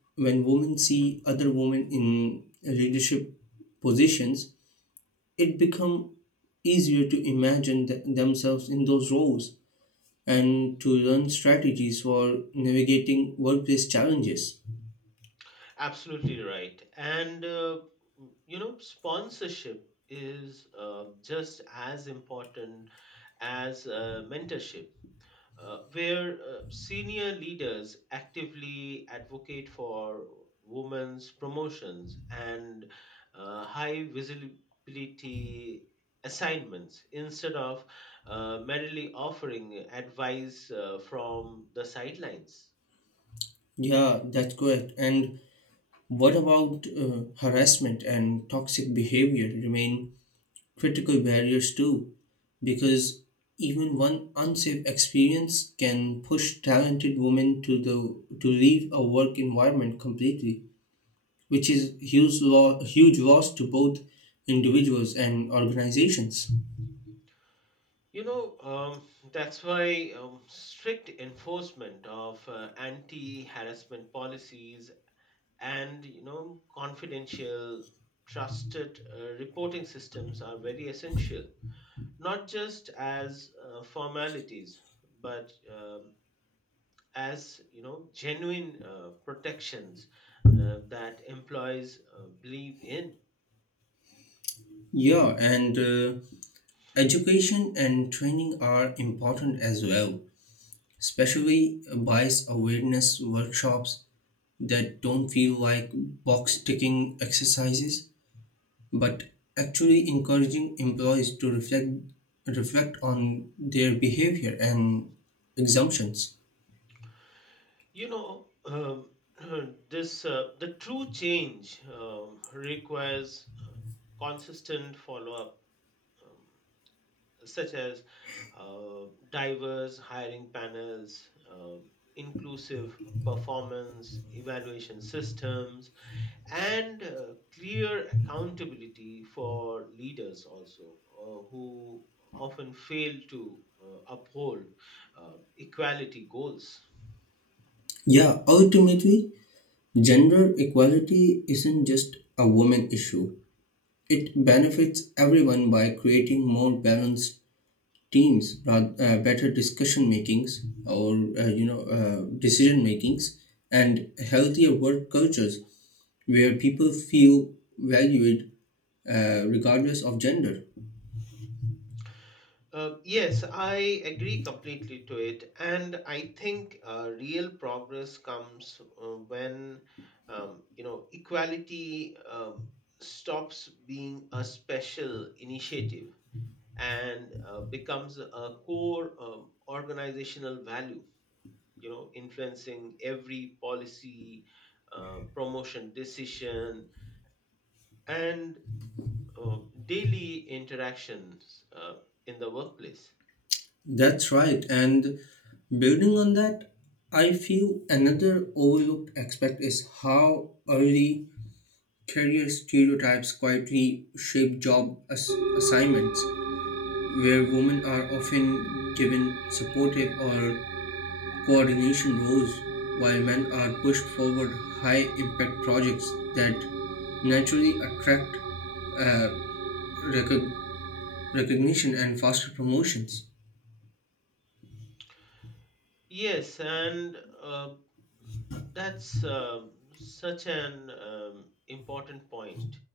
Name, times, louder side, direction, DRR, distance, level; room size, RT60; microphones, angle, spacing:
voice 1, 0.2-2.4 2.6-3.2 3.8-4.4 5.4-6.0 6.6-9.5 10.3-14.5 43.8-45.3 46.1-50.0 50.8-52.0 52.6-53.1 53.6-58.1 58.4-60.6 61.5-63.9 64.5-66.9 80.2-80.3 81.1-81.2 82.0-82.1 90.4-90.7 94.7-96.1 97.0-100.1 101.0-104.0 104.6-108.0 108.9-109.1 109.6-112.0 112.5-115.1 115.6-116.3 128.3-128.5 136.1-136.3 148.1-149.2 149.9-152.1 152.4-153.3 154.1-154.9 155.2-157.3 158.1-163.3 163.7-165.6 166.3-167.5 167.8-168.4 169.1-170.6 171.1-171.8 185.8-185.9 186.3-186.4 199.0-199.6 203.9-205.1 205.7-206.5 207.1-210.4 210.7-211.2 212.1-216.2 217.1-220.6 221.5-222.6 223.0-226.5 227.2-228.2 228.9-229.4 230.0-230.5 231.3-233.2 238.3-238.6 242.6-242.7, left 1 dB, 80° left, 4 dB, 1.9 m, -24 dB
voice 2, 15.4-16.7 16.9-17.8 18.2-19.7 20.1-24.8 25.2-34.5 34.9-35.8 36.2-42.6 68.1-74.9 75.6-77.8 78.3-81.4 81.7-84.8 85.1-86.1 87.1-93.1 96.8-97.0 117.0-117.6 117.9-119.1 119.4-123.8 124.2-125.4 126.2-126.4 127.4-131.9 132.2-133.0 133.3-142.0 142.4-146.9 172.0-182.6 183.0-186.1 186.8-191.0 191.8-196.8 198.1-198.6 199.3-202.0 202.3-203.1 235.1-235.5 236.1-237.8 238.6-242.7, right 1 dB, ahead, 3 dB, 2.9 m, -38 dB
sound 1, 215.3-231.4, right 4 dB, 85° right, 0.7 m, -33 dB
11.0 x 6.2 x 4.6 m, 0.33 s
head